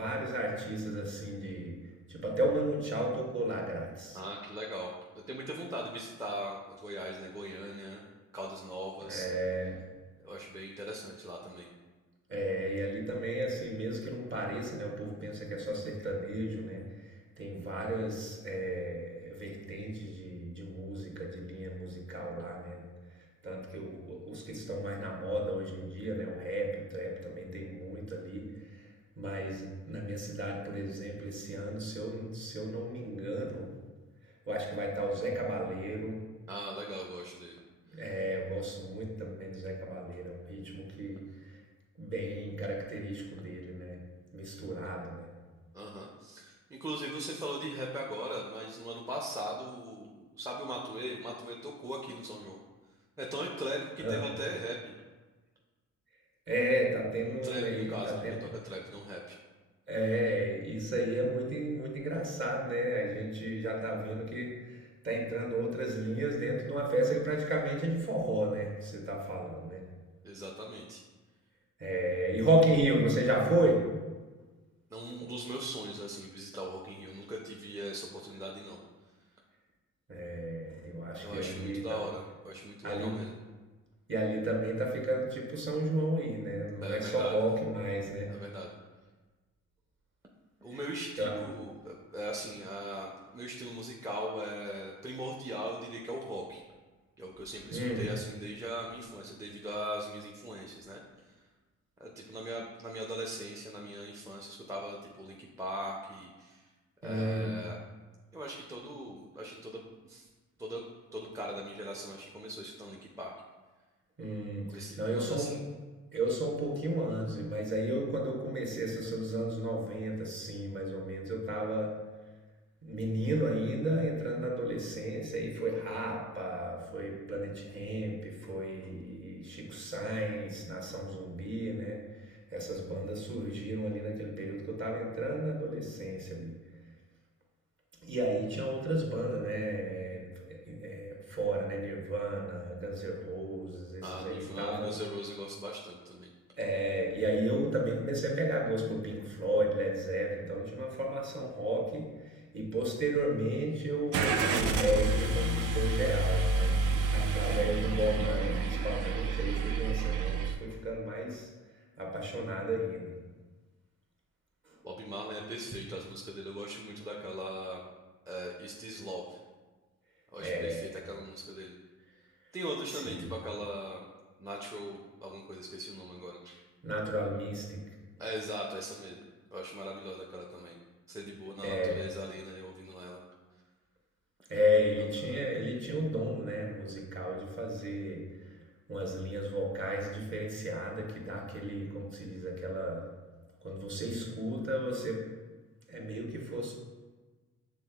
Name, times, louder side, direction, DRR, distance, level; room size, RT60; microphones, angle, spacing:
voice 1, 0.0-1.8 2.1-4.2 9.0-9.8 12.3-16.8 17.4-22.8 23.4-28.4 28.7-28.8 29.2-33.7 34.5-36.2 37.8-41.2 42.0-44.0 44.3-45.3 54.0-54.2 56.5-58.4 59.9-69.8 71.8-73.8 75.2-75.3 80.1-82.0 82.8-83.1 84.1-88.3 91.2-91.3 97.7-98.0 107.0-107.5 114.2-115.5 116.1-121.9 122.8-132.0 132.3-136.5 138.0-145.0 146.6-152.1 152.5-156.9 157.1-161.5 162.0-163.1 170.4-170.9 172.9-173.2 176.8-177.8 181.6-182.0 184.5-188.2 188.9-193.0 193.6-195.2 195.9-196.7, right 1 dB, 40° right, -1 dB, 1.1 m, -33 dB
voice 2, 4.1-8.0 8.3-9.3 10.2-11.7 36.5-37.6 37.9-38.2 45.7-52.6 53.2-54.9 57.4-59.4 70.2-71.0 74.9-78.8 81.2-83.3 86.8-87.3 88.3-88.8 90.6-96.6 97.2-101.0 101.3-101.4 102.0-106.6 107.0-107.8 108.3-110.3 110.6-110.8 111.1-113.3 114.7-115.6 144.0-146.3 164.8-167.8 168.3-169.4 170.3-171.8 172.5-174.1 174.4-176.6 178.2-179.2 179.5-180.8 181.1-183.2, right 1 dB, 10° right, -2 dB, 0.5 m, -40 dB
Car / Engine starting, 154.1-160.5, right 3 dB, 85° right, 0.5 m, -29 dB
6.3 x 3.5 x 2.3 m, 1.3 s
cardioid pair, 90°, 30 cm